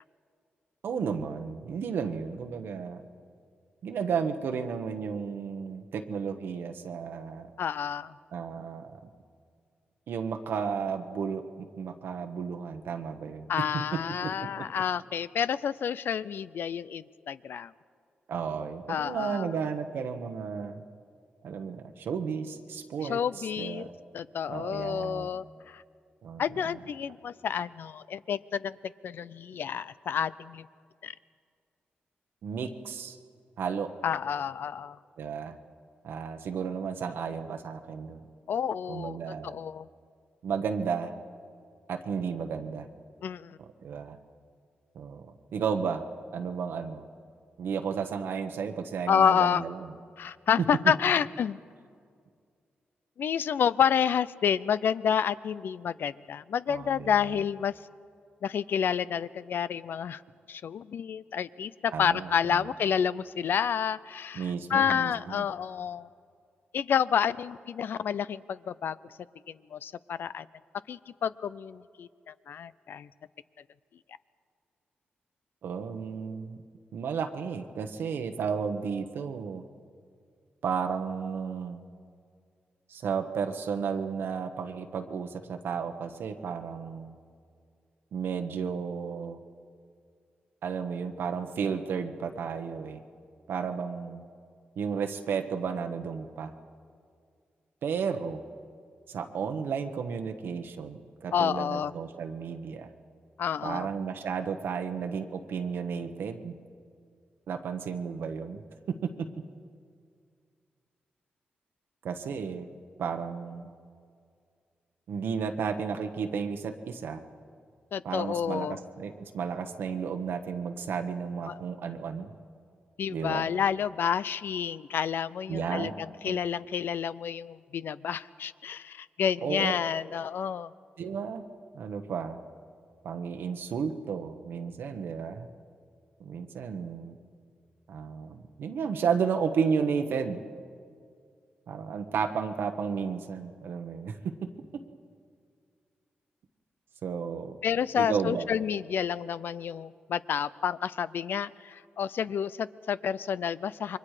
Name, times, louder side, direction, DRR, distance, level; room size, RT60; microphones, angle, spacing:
voice 1, 0.8-3.0 3.8-7.5 8.3-9.0 10.1-13.5 13.7-13.8 14.2-14.6 18.3-20.8 21.4-23.9 24.5-25.3 26.2-26.8 32.4-33.2 33.6-33.9 35.2-35.6 36.0-38.3 38.9-39.5 40.4-41.1 41.9-42.9 43.6-44.2 44.9-46.0 46.3-47.0 47.6-49.9 56.7-57.4 61.9-62.6 64.3-65.5 75.6-76.6 76.9-79.6 80.6-81.8 82.9-87.2 88.1-89.4 90.6-93.0 93.5-94.2 94.8-96.5 97.8-98.4 99.1-102.9 103.6-106.5 107.5-108.6 108.9-109.1 112.0-112.7 113.0-113.7 115.1-117.2 118.0-122.3 123.1-123.5 125.5-125.9 126.2-126.4 129.4-129.7 131.0-131.4 131.7-132.4 133.0-135.5 136.2-137.2 137.9-140.4 141.7-144.5 147.0-147.6 147.9-148.5, right 6 dB, 85° right, 6 dB, 1.2 m, -33 dB
voice 2, 7.6-8.1 13.5-17.7 18.9-19.5 23.1-23.9 24.1-25.8 26.4-30.7 31.0-31.1 34.0-35.0 38.5-39.2 39.4-39.9 43.2-43.6 49.1-49.6 50.2-51.6 53.2-57.7 58.4-60.2 60.5-66.1 66.7-69.0 69.5-70.5 70.9-73.1 101.3-101.9 103.4-103.9 117.9-118.8 121.5-121.6 123.0-130.7 147.6-154.0, left 8 dB, 75° left, 17 dB, 0.5 m, -29 dB
29.0 x 23.0 x 5.0 m, 2.2 s
cardioid pair, 100°, 4 cm